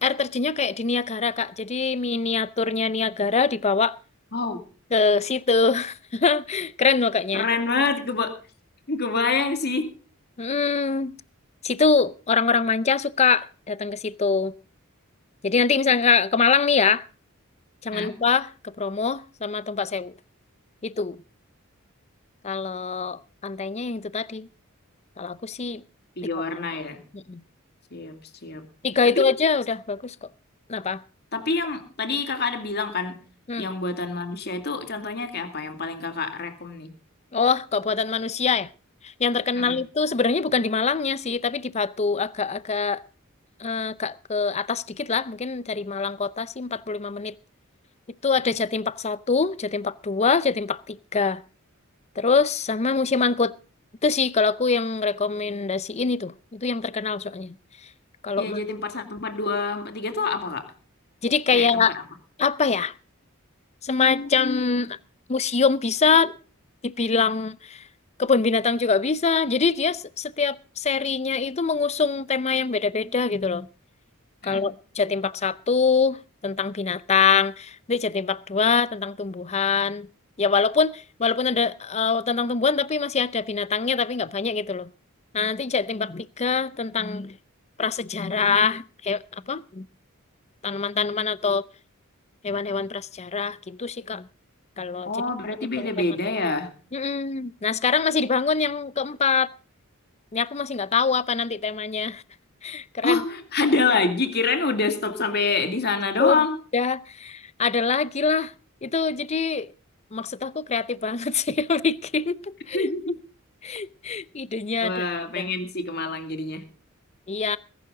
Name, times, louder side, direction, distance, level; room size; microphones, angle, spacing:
voice 1, 0.0-4.0 4.9-7.5 10.4-11.1 11.6-14.5 15.4-17.0 17.8-20.1 20.8-21.2 22.4-24.5 25.2-25.8 27.1-27.4 28.8-30.1 30.7-31.0 33.5-33.7 37.3-38.7 39.2-43.0 43.6-47.4 48.2-51.4 52.2-53.5 54.0-57.5 58.2-58.6 61.2-61.9 62.4-62.9 63.8-65.0 65.3-66.3 66.8-67.8 68.2-73.7 74.4-80.1 80.4-84.9 85.3-87.4 87.8-89.2 89.5-89.9 90.6-91.6 92.4-94.3 94.8-95.1 95.8-95.9 96.9-99.5 100.3-102.2 102.6-103.2 106.2-106.4 106.7-108.5 108.8-109.7 110.1-112.9 113.6-115.0 115.4-115.5 117.3-117.6, left 5 dB, 30° left, 0.6 m, -24 dB
voice 2, 4.3-4.6 7.3-8.4 8.9-9.9 17.9-18.1 26.2-27.0 27.9-28.7 29.0-29.3 31.3-33.2 33.6-36.9 39.5-39.8 58.4-60.7 61.5-62.0 74.4-74.6 95.1-96.7 103.0-106.6 112.7-113.2 114.8-116.7, left 4 dB, 50° left, 2.3 m, -26 dB
21.0 x 11.0 x 3.7 m
head